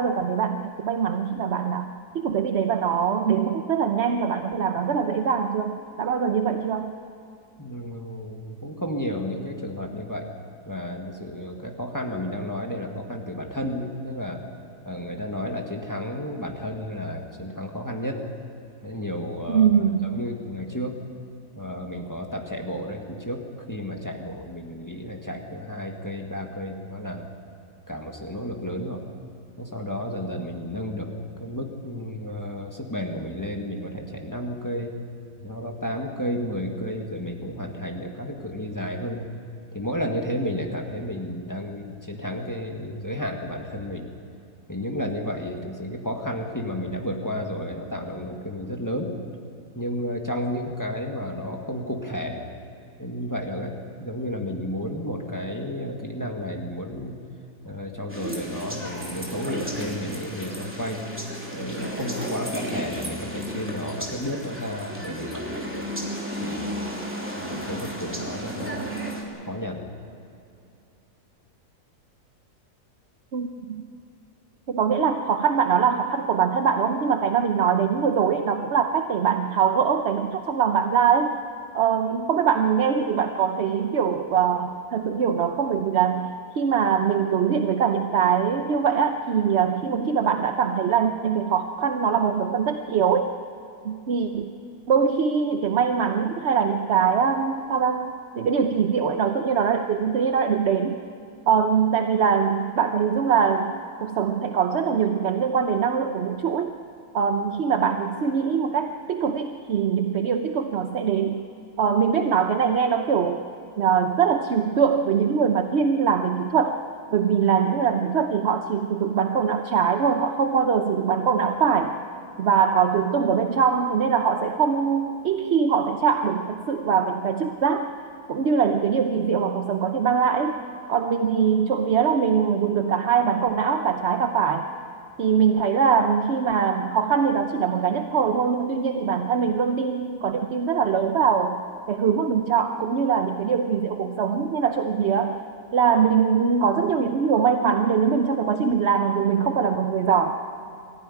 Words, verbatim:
rồi cảm thấy bạn thật sự may mắn khi mà bạn đã thích một cái vị đấy và nó đến một rất là nhanh và bạn có thể làm nó rất là dễ dàng chưa? Đã bao giờ như vậy chưa? Cũng không nhiều những cái trường hợp như vậy, và thực sự cái khó khăn mà mình đang nói đây là khó khăn từ bản thân, tức là người ta nói là chiến thắng bản thân là chiến thắng khó khăn nhất. Nhiều ừ. giống như ngày trước mình có tập chạy bộ đấy, thì trước khi mà chạy bộ mình nghĩ là chạy hai cây ba cây nó là cả một sự nỗ lực lớn rồi. Sau đó dần dần mình nâng được cái mức uh, sức bền của mình lên, mình có thể chạy năm cây, nó có tám cây, mười cây, rồi mình cũng hoàn thành được các cái cự ly dài hơn. Thì mỗi lần như thế mình lại cảm thấy mình đang chiến thắng cái giới hạn của bản thân mình. Thì những lần như vậy thực sự cái khó khăn khi mà mình đã vượt qua rồi nó tạo động lực cho mình rất lớn. Nhưng trong những cái mà nó không cụ thể như vậy là giống như là mình muốn một cái kỹ năng này, mình muốn uh, trau dồi về nó, mình sống mình trên mình những người xung quanh, không có quá cụ thể là mình có thể trên nó cái bước nó ra để mình khó nhận. Thì có nghĩa là khó khăn bạn đó là khó khăn của bản thân bạn đúng không? Nhưng mà cái mà mình nói đến vừa rồi ấy, nó cũng là cách để bạn tháo gỡ cái nỗi thắt trong lòng bạn ra ấy. Ờ, không biết bạn nghe thì bạn có thấy kiểu uh, thật sự hiểu nó không? Bởi vì là khi mà mình đối diện với cả những cái như vậy á, thì uh, khi một khi mà bạn đã cảm thấy là những cái khó khăn nó là một cái phần rất yếu ấy, thì đôi khi những cái may mắn hay là những cái uh, sao ra những cái điều kỳ diệu ấy nó tự nhiên nó lại tự nhiên nó lại được đến. Um, tại vì là bạn phải hình dung là cuộc sống sẽ có rất là nhiều những cái liên quan đến năng lượng của vũ trụ ấy. Um, khi mà bạn suy nghĩ một cách tích cực ấy, thì những cái điều tích cực nó sẽ đến. Uh, mình biết nói cái này nghe nó kiểu uh, rất là trừu tượng với những người mà thiên làm về kỹ thuật, bởi vì là những người làm kỹ thuật thì họ chỉ sử dụng bán cầu não trái thôi, họ không bao giờ sử dụng bán cầu não phải và có tuyến tùng ở bên trong, thế nên là họ sẽ không ít khi họ sẽ chạm được thật sự vào những cái trực giác cũng như là những cái điều kỳ diệu mà cuộc sống có thể mang lại ấy. Còn mình thì trộm vía là mình dùng được cả hai bán cầu não, cả trái cả phải, thì mình thấy là khi mà khó khăn thì nó chỉ là một cái nhất thời thôi, nhưng tuy nhiên thì bản thân mình luôn tin, có niềm tin rất là lớn vào cái hướng mà mình chọn cũng như là những cái điều kỳ diệu cuộc sống. Nên là trộm vía là mình có rất nhiều những điều may mắn đến với mình trong cái quá trình mình làm, mặc dù mình không phải là một người giỏi.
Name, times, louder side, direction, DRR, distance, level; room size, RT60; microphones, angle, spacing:
voice 1, 0.0-6.9 19.5-20.2 73.3-73.8 74.7-81.3 81.7-93.3 93.8-94.5 94.9-101.0 101.5-103.7 104.0-106.7 107.1-111.4 111.8-113.4 113.8-116.8 117.1-122.0 122.4-127.9 128.3-130.6 130.9-134.7 135.2-141.6 141.9-145.4 145.7-150.4, right 7 dB, 50° right, 6 dB, 1.0 m, -22 dB
voice 2, 7.6-10.3 10.7-14.4 14.9-18.2 18.8-21.0 21.5-27.3 27.9-29.0 29.6-31.1 31.4-34.9 35.4-39.3 39.7-44.1 44.7-49.2 49.7-52.5 53.0-53.7 54.0-57.2 57.6-61.1 61.5-65.8 66.4-66.8 67.3-68.9 69.5-69.9, equal, 10° left, 2 dB, 1.8 m, -32 dB
sound 1, 58.1-69.2, equal, 5° right, 3.1 m, -33 dB
23.0 x 15.0 x 10.0 m, 2.6 s
omnidirectional pair, 1.7 m